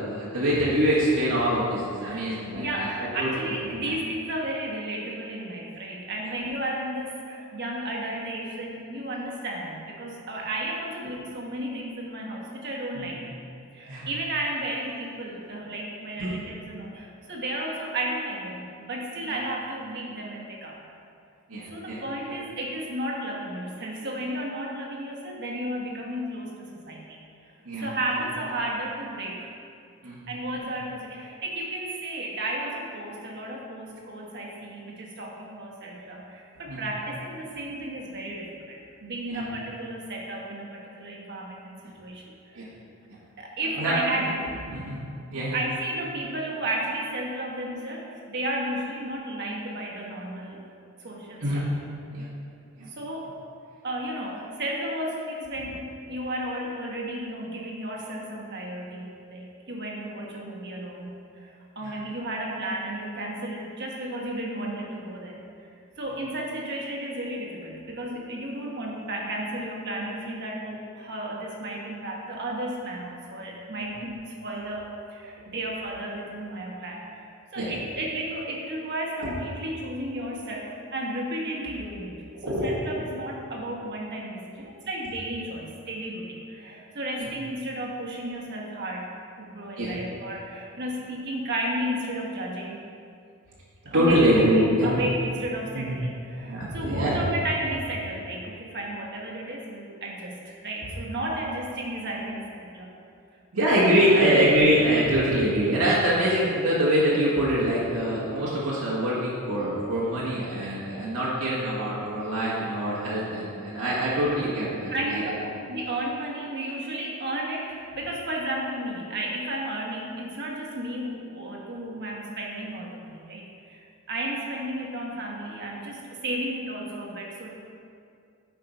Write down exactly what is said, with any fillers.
the way that you explain all of this is amazing. Like, I, I Yeah, totally actually, these things are very relatable in life, right? And when you are in this young adult age, then you understand that because uh, I am also doing so many things in my house which I don't like. Even I am bearing people, uh, like my relatives and all. So they are also, I don't like them, but still I have to meet them and pick up. yeah, So the yeah, point is, it is not loving yourself. So when you're not loving yourself, then you are becoming close to society. So yeah, habits are harder to break, and mm, words are to say. Like you can say it. I also post a lot of post quotes I see, which is talking about self love. But mm, practicing the same thing is very difficult. Being in a yeah, particular setup, in a particular environment and situation. yeah, yeah. If I That, had mhm, yeah, yeah, I see the people who actually self love themselves, they are usually not liked by the normal social mhm, stuff. yeah, yeah, So, uh, you know, self love also means when you are all already, you know, giving yourself some priority. Like you went to watch a movie alone, or maybe you had a plan and you cancelled it just because you didn't wanted to go there. So, in such situation, it is really difficult because if you don't want to pa- cancel your plan, you feel that no, how this might impact the others' plan also, or it might spoil the day of other with whom I have planned. So, yeah, it it requ- it requires completely choosing yourself and repeatedly doing it. So self love is not about one time decision. It's like daily choice, daily routine. So resting instead of pushing yourself hard to grow in yeah. life, or you know, speaking kindly instead of judging, Totally agree. waking Yeah, awake instead of settling. yeah, So most of yeah. the time we settle, like okay, fine, whatever it is, we'll adjust, right? So not adjusting is I think self love. Yeah, I agree. I agree. I totally agree. And that's amazing the, the way that you put it. Like uh, most of us are working for for money and and not caring about our life and our health. And and I I totally get that. And you I know, we earn money, we usually earn it because, for example, me, I, if I'm earning, it's not just me who, or to whom I'm spending all the money, right? I am spending it on family. I'm just saving it also a bit. So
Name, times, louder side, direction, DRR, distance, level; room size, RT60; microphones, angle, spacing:
voice 1, 0.0-3.3 12.9-13.2 13.9-14.1 16.2-16.3 19.2-19.3 21.5-22.0 27.6-27.9 30.0-30.2 36.7-36.8 39.3-39.5 42.5-42.7 43.8-44.3 44.7-45.0 45.3-45.6 51.4-51.7 52.1-52.3 52.8-52.9 61.8-61.9 73.7-73.9 77.6-77.8 79.2-79.3 82.4-82.7 87.2-87.3 89.8-90.0 93.9-95.0 95.7-96.0 96.5-97.2 101.4-101.5 103.5-115.4, equal, 90° right, -8 dB, 1.8 m, -24 dB
voice 2, 2.0-13.4 13.7-20.8 21.7-27.5 27.8-29.5 30.3-42.2 42.5-42.7 43.4-44.4 45.5-50.6 51.0-51.7 52.9-53.3 53.8-65.4 66.0-82.2 82.5-89.1 89.4-92.8 93.8-102.9 103.5-103.7 104.0-104.2 114.9-127.5, right 1 dB, 50° right, -1 dB, 1.3 m, -33 dB
9.0 x 4.8 x 5.5 m, 2.4 s
head